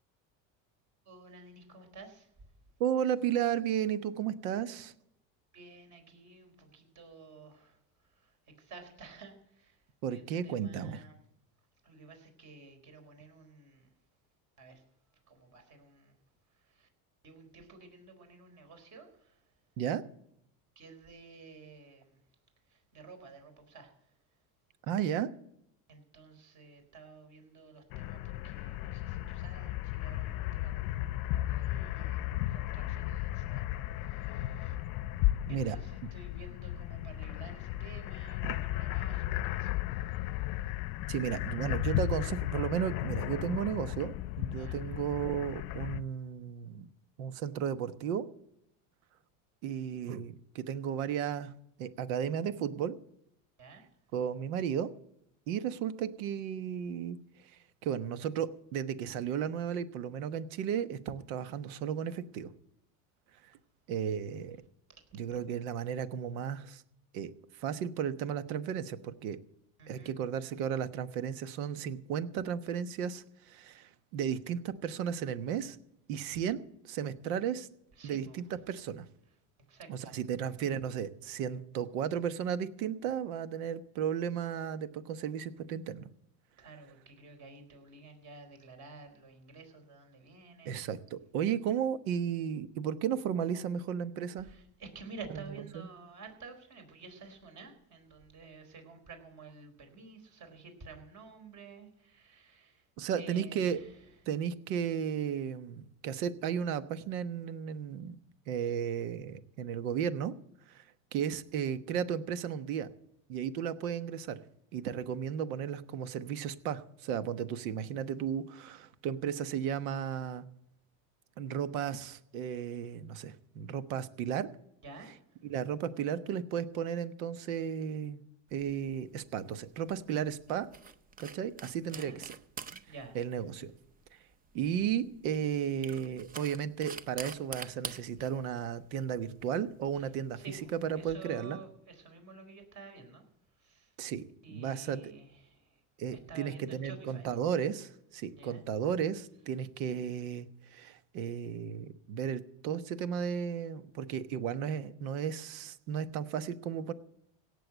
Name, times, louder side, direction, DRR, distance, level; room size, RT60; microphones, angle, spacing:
voice 1, 1.0-2.3 5.5-7.8 8.0-9.8 10.1-11.2 11.8-13.9 14.6-14.8 15.3-16.1 16.5-16.9 17.2-19.4 20.8-22.2 22.7-23.9 25.9-34.8 35.5-40.4 44.6-44.8 53.6-53.8 65.3-65.4 69.8-70.1 77.9-78.4 79.7-80.2 86.6-90.9 94.4-102.8 103.2-104.0 124.8-125.1 131.9-132.2 132.9-133.1 140.0-140.1 140.4-143.2 143.6-143.9 144.4-145.8 146.1-147.3 148.3-148.6, right 4 dB, 45° right, 5 dB, 4.5 m, -52 dB
voice 2, 2.8-4.9 10.0-11.0 19.8-20.0 24.9-25.3 35.5-35.8 41.1-46.9 47.2-48.3 49.6-51.5 51.8-53.0 54.1-54.9 55.5-57.2 57.8-62.5 63.9-64.6 65.1-66.8 67.1-67.3 67.6-69.4 69.9-75.8 76.1-77.7 78.0-78.2 78.7-79.1 79.9-86.1 90.6-94.5 95.7-95.9 103.0-103.8 104.3-108.2 108.5-110.3 110.7-110.8 111.1-112.9 113.3-114.4 114.7-120.4 121.4-124.5 125.4-128.2 128.5-130.7 131.2-132.3 133.1-133.7 134.5-140.4 140.7-141.6 144.0-145.1 146.0-156.9, right 8 dB, 85° right, 12 dB, 1.2 m, -34 dB
sound 1, 27.9-46.0, left 14 dB, 55° left, 0.7 m, -35 dB
Screw top from a wine bottle off and on, 128.5-141.1, right 6 dB, 20° right, 0.6 m, -47 dB
17.0 x 6.9 x 7.9 m, 0.73 s
supercardioid pair, 125°, 41 cm